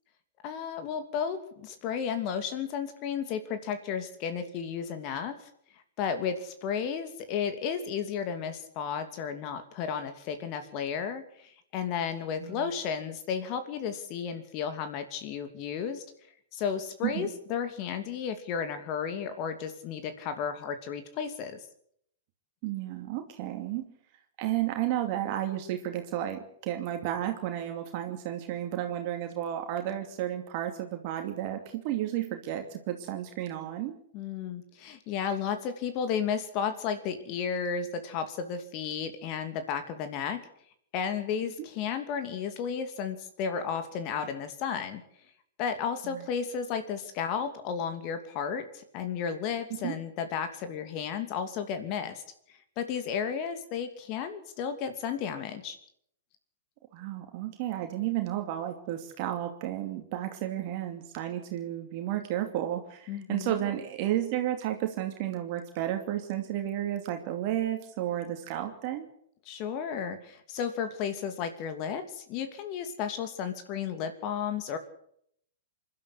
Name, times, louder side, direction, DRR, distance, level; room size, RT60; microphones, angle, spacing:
voice 1, 0.4-5.5 6.0-16.0 16.5-21.6 34.1-40.4 40.9-45.0 45.6-52.2 52.8-55.8 63.1-63.7 69.5-74.8, left 7 dB, 35° left, 8 dB, 2.7 m, -33 dB
voice 2, 22.6-23.9 24.4-33.9 46.0-46.2 49.7-50.0 56.9-69.1, right 12 dB, 40° right, 4 dB, 2.6 m, -32 dB
28.0 x 12.0 x 8.4 m, 0.69 s
figure-of-eight pair, 105°, 0 cm